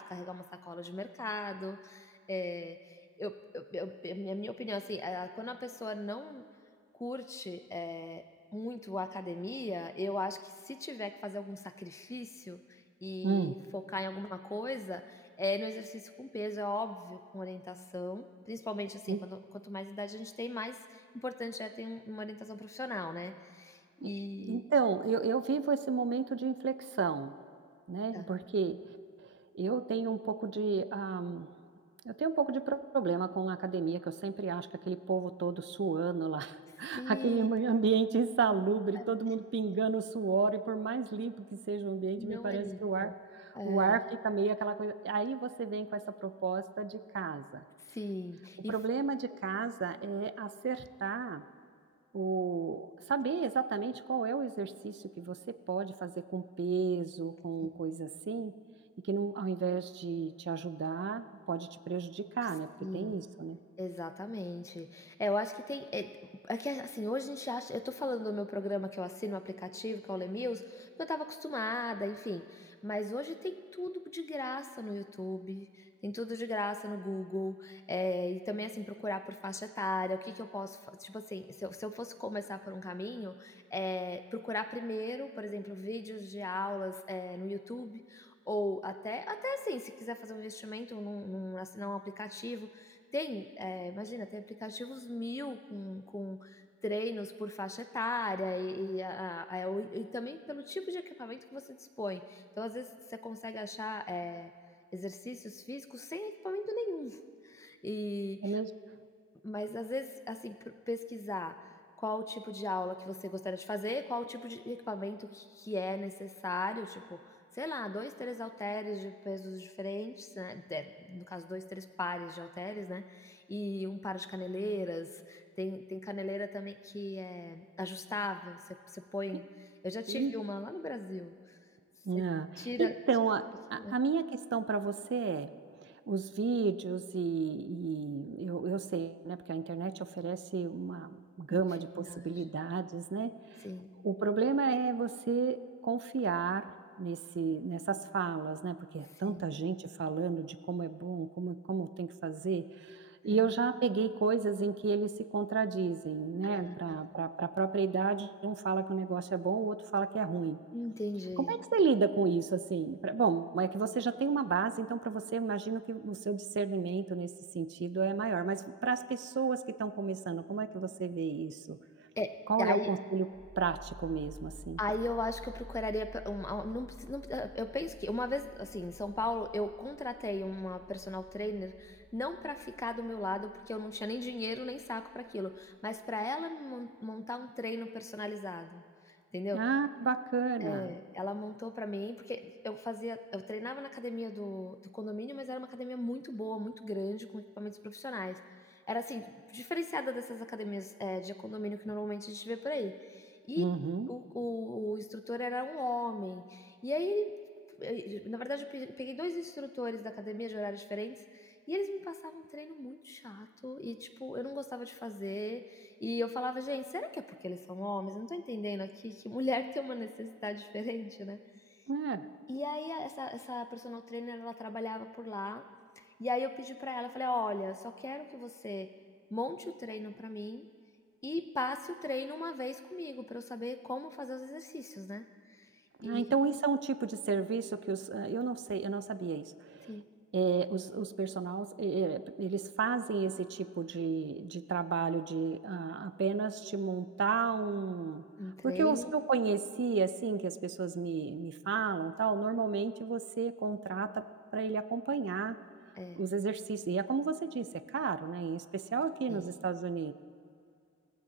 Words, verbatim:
carregar uma sacola de mercado. Eh, eu eu eu minha minha opinião, assim, eh, quando a pessoa não curte, eh, muito a academia, eu acho que se tiver que fazer algum sacrifício e Hum. focar em alguma coisa, é no exercício com peso, é óbvio, com orientação, principalmente, assim, Hum. quando quanto mais idade a gente tem, mais importante é ter um uma orientação profissional, né. E E então, eu eu vivo esse momento de inflexão, né, Tá. porque eu tenho um pouco de, ah, eu tenho um pouco de problema com a academia, que eu sempre acho que aquele povo todo suando lá, aquele Sim. ambiente insalubre, todo mundo pingando suor, e por mais limpo que seja o ambiente, me Não é parece que o limpo. ar o ar É. fica meio aquela coisa, aí você vem com essa proposta de casa. Sim, O e f problema de casa é acertar o saber exatamente qual é o exercício que você pode fazer com peso, com coisa assim, e que não ao invés de te ajudar, pode te prejudicar, né, porque tem Sim, isso, né. exatamente. É, eu acho que tem é é que, assim, hoje a gente acha eu tô falando do meu programa que eu assino o aplicativo, que é o Les Mills, porque eu estava acostumada, enfim, mas hoje tem tudo de graça no YouTube, tem tudo de graça no Google, eh, e também, assim, procurar por faixa etária, o que que eu posso fa tipo assim, se eu se eu fosse começar por um caminho, eh, procurar primeiro, por exemplo, vídeos de aulas, eh, no YouTube, ou até até, assim, se quiser fazer um investimento num num assinar um aplicativo, tem, eh, imagina, tem aplicativos mil com com treinos por faixa etária e e a a o e também pelo tipo de equipamento que você dispõe. Então, às vezes, você consegue achar, eh, exercícios físicos sem equipamento nenhum. E É mesmo? mas, às vezes, assim, p pesquisar qual o tipo de aula que você gostaria de fazer, qual o tipo de equipamento que que é necessário, tipo, sei lá, dois, três halteres de pesos diferentes, né, de no caso, dois, três pares de halteres, né, e um par de caneleiras. Tem tem caneleira também que é ajustável, você você põe eu já tive uma lá no Brasil. Você Hã. tira Então, tira a a a minha questão pra você é, os vídeos e e eu eu sei, né, porque a internet oferece uma gama de Infinidade. possibilidades, né. Sim. O problema é você confiar nesse nessas falas, né, porque é tanta Sim. gente falando de como é bom, como como tem que fazer, e eu É. já peguei coisas em que eles se contradizem, né, Ah. pra pra pra própria idade, um fala que o negócio é bom, o outro fala que é ruim. Como é Entendi. que você lida com isso, assim? Pra bom, é que você já tem uma base, então pra você, eu imagino que o seu discernimento nesse sentido é maior, mas para as pessoas que estão começando, como é que você vê isso? É, Qual é o aí conselho prático mesmo, assim? aí eu acho que eu procuraria pe uma não preci não pre eu penso que uma vez, assim, em São Paulo, eu contratei uma personal trainer, não pra ficar do meu lado, porque eu não tinha nem dinheiro, nem saco pra aquilo, mas pra ela me mon montar um treino personalizado, entendeu. Ah, que bacana. É, ela montou pra mim, porque eu fazia eu treinava na academia do do condomínio, mas era uma academia muito boa, muito grande, com equipamentos profissionais. Era, assim, diferenciada dessas academias, eh, de condomínio que normalmente a gente vê por aí. E Uhum. o o o instrutor era um homem, e aí ele na verdade, eu pe peguei dois instrutores da academia de horários diferentes, e eles me passavam um treino muito chato e, tipo, eu não gostava de fazer, e eu falava: "Gente, será que é porque eles são homens? Eu não tô entendendo aqui que mulher tem uma necessidade diferente, né". É. E aí essa essa personal trainer, ela trabalhava por lá, e aí eu pedi pra ela, eu falei: "Olha, só quero que você monte o treino pra mim e passe o treino uma vez comigo, pra eu saber como fazer os exercícios, né". Ah, E então isso é um tipo de serviço que os hã, eu não sei, eu não sabia isso. Sim. Eh, os os personals, e eh, eles fazem esse tipo de de trabalho de, ah, apenas te montar um Um porque os que eu treino. conheci, assim, que as pessoas me me falam, tal, normalmente você contrata pra ele acompanhar os É. exercícios, e é como você disse, é caro, né, em especial aqui nos Sim. Estados Unidos.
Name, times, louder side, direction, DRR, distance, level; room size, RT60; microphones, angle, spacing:
voice 1, 0.0-6.4 6.9-8.2 8.5-19.4 19.6-24.6 28.1-28.3 36.9-37.5 39.0-39.2 42.2-43.1 43.5-44.0 47.8-48.8 49.3-49.4 57.6-57.8 62.8-63.2 63.8-66.1 66.4-104.5 104.9-107.2 107.4-108.6 109.4-110.6 110.9-111.6 112.0-117.2 117.5-129.4 129.8-131.6 132.1-132.2 132.6-132.9 133.8-134.0 141.5-141.6 142.0-142.5 143.6-143.9 149.2-149.5 153.3-153.4 156.4-157.0 160.7-161.6 172.2-172.9 174.8-189.6 190.6-198.4 198.7-203.7 204.1-207.3 207.8-221.4 222.5-225.6 226.0-228.9 229.3-230.7 231.2-235.7 236.0-236.3 239.9-240.1 248.4-249.1 256.0-256.2 259.3-259.5, left 1 dB, 15° left, 9 dB, 0.4 m, -38 dB
voice 2, 13.2-13.5 19.1-19.2 24.0-24.1 24.4-27.3 27.9-28.8 29.2-29.3 29.5-31.5 32.0-47.6 48.7-51.4 52.1-55.4 55.7-58.5 59.1-63.6 108.4-108.7 130.1-130.3 132.1-133.4 133.7-135.5 135.8-143.7 144.0-145.6 145.8-146.7 147.0-160.6 161.4-167.3 167.5-171.8 172.5-173.3 173.6-174.8 189.5-190.9 203.6-204.1 221.9-222.2 236.0-239.9 240.3-248.2 248.6-254.2 254.5-255.6 256.1-257.7 257.9-260.1, right 5 dB, 55° right, 13 dB, 0.4 m, -32 dB
sound 1, 173.3-186.0, equal, 75° left, 3.5 m, -52 dB
18.5 x 15.5 x 2.7 m, 2.3 s
head